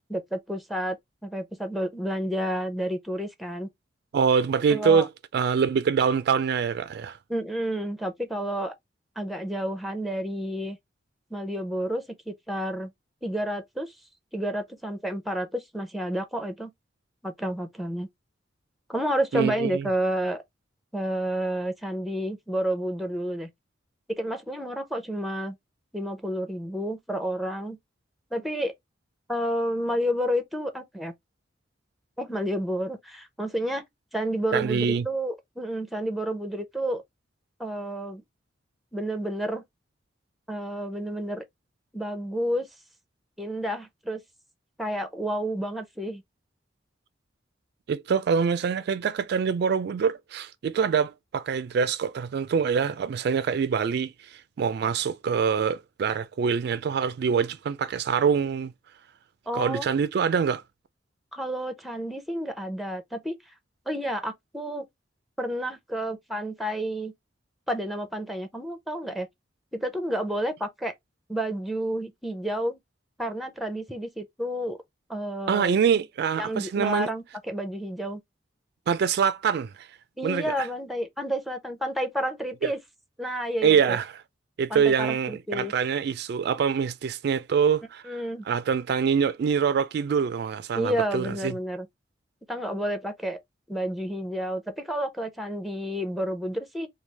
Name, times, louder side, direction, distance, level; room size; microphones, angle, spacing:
voice 1, 0.1-1.0 1.2-3.7 4.7-5.1 7.3-8.7 9.2-10.8 11.3-12.9 13.2-13.9 14.3-16.7 17.2-18.1 18.9-20.4 20.9-23.5 24.1-25.6 25.9-27.8 28.3-28.7 29.3-31.1 32.2-33.8 34.1-37.0 37.6-38.2 38.9-39.6 40.5-41.4 41.9-42.7 43.4-44.2 44.8-46.2 59.5-59.9 61.3-63.3 63.9-64.9 65.4-67.1 67.7-69.3 69.7-70.9 71.3-72.8 73.2-74.8 75.1-75.7 76.4-78.2 80.2-82.8 83.2-84.0 84.7-85.7 88.0-88.4 90.7-91.9 92.5-93.4 93.7-96.9, equal, ahead, 0.5 m, -30 dB
voice 2, 4.1-5.1 5.3-7.2 19.3-19.9 34.5-35.1 47.9-58.7 59.5-60.6 75.5-77.1 78.9-79.9 80.2-80.7 83.6-84.2 84.6-88.0 88.5-91.5, right 6 dB, 60° right, 0.3 m, -25 dB
3.1 x 2.3 x 3.3 m
head